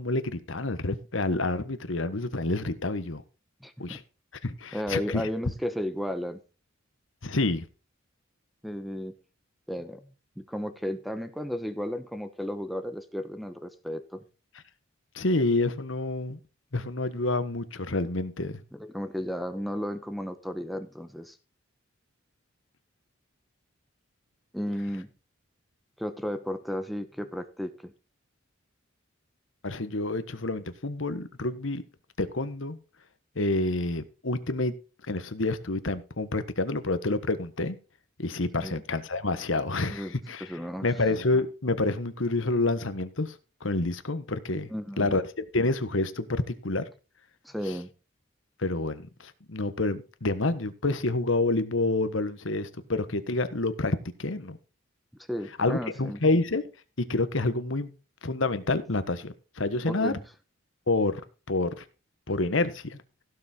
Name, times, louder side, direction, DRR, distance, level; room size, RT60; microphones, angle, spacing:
voice 1, 0.0-3.2 3.8-4.0 4.4-5.3 7.2-7.6 15.1-16.4 16.7-18.6 29.6-31.8 32.2-32.8 33.3-34.7 35.1-37.8 38.2-40.5 40.8-44.7 45.0-46.8 47.7-47.8 48.6-49.1 49.5-54.6 55.6-56.7 57.0-57.9 58.2-60.1 60.9-61.2 61.5-61.8 62.3-63.0, left 2 dB, 70° left, 12 dB, 1.3 m, -28 dB
voice 2, 3.6-4.0 4.7-6.4 8.6-9.1 9.7-14.2 18.7-21.4 24.5-25.1 26.0-27.9 38.6-38.8 39.9-40.9 44.7-45.2 47.4-47.9 55.3-56.2 59.9-60.2, equal, ahead, 7 dB, 1.2 m, -34 dB
16.0 x 6.9 x 4.4 m, 0.33 s
head